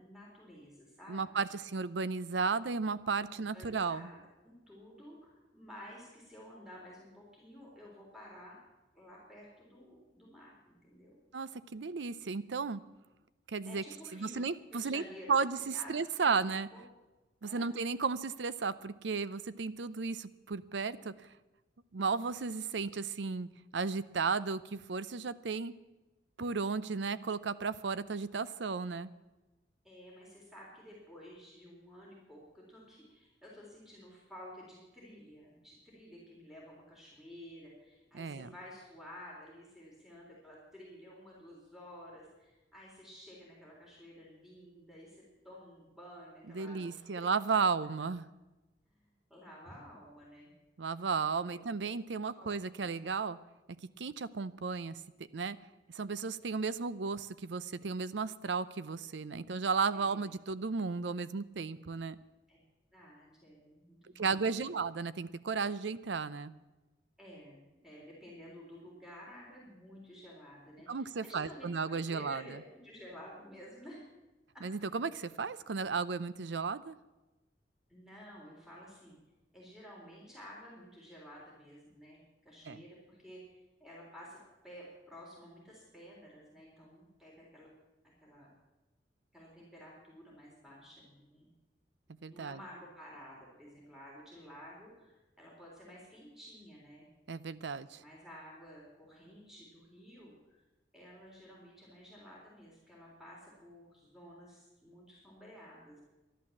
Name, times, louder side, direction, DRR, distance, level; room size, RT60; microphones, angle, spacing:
voice 1, 0.0-1.3 3.2-8.6 8.9-11.2 13.7-16.8 17.4-17.7 29.8-47.3 48.9-50.5 51.5-51.6 52.3-52.5 59.9-60.3 62.5-62.6 62.9-64.7 67.2-74.0 74.5-74.6 77.9-79.2 79.5-84.4 84.6-87.7 88.2-88.5 89.3-91.5 92.3-97.1 98.0-100.6 100.9-106.0, equal, 5° right, -5 dB, 3.6 m, -52 dB
voice 2, 1.1-4.1 11.3-12.8 13.5-13.8 14.1-15.0 15.3-16.7 17.4-21.1 21.9-25.7 26.4-29.1 38.1-38.5 46.5-48.3 50.8-53.4 54.0-55.0 55.3-55.6 55.9-62.2 64.2-66.5 70.9-72.4 74.6-77.0 82.7-82.8 92.2-92.6 97.3-98.0, right 5 dB, 80° right, 15 dB, 0.6 m, -34 dB
12.5 x 11.5 x 7.2 m, 1.1 s
head